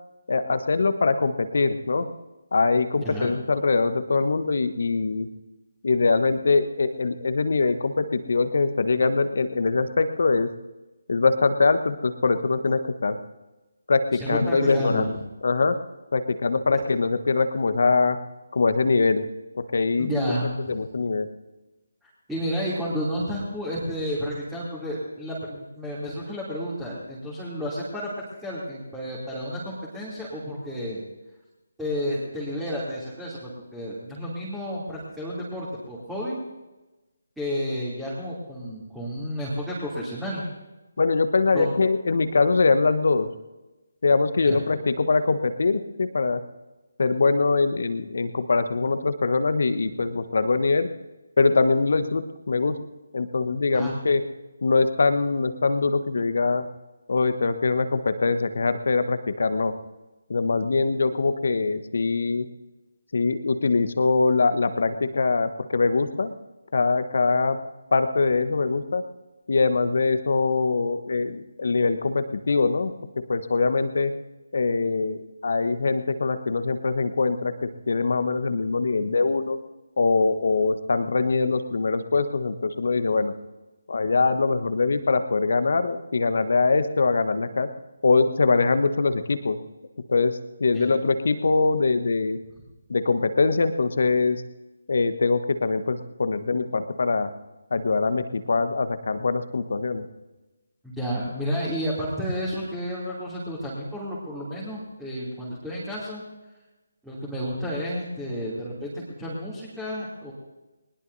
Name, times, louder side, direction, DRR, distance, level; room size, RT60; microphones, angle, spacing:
voice 1, 0.3-2.1 2.5-5.3 5.8-10.5 11.1-13.2 13.9-15.1 15.4-15.7 16.1-18.2 18.5-19.3 19.7-20.3 20.7-21.3 41.0-43.3 44.0-46.4 47.0-50.9 51.4-52.8 53.1-54.2 54.6-56.7 57.1-59.7 60.3-62.5 63.1-66.3 66.7-67.6 67.9-69.0 69.5-72.9 73.3-74.1 74.5-79.6 80.0-83.3 83.9-87.7 88.0-89.6 90.1-92.4 92.9-94.4 94.9-97.3 97.7-100.0, left 4 dB, 60° left, 10 dB, 1.2 m, -23 dB
voice 2, 14.2-15.1 20.0-20.5 22.0-28.1 28.4-31.0 31.8-36.4 37.4-40.5 41.5-41.7 44.4-44.6 53.7-53.9 90.7-90.9 100.8-106.2 107.0-110.3, equal, 5° right, -8 dB, 2.9 m, -31 dB
21.0 x 20.0 x 2.7 m, 1.1 s
figure-of-eight pair, 150°, 0 cm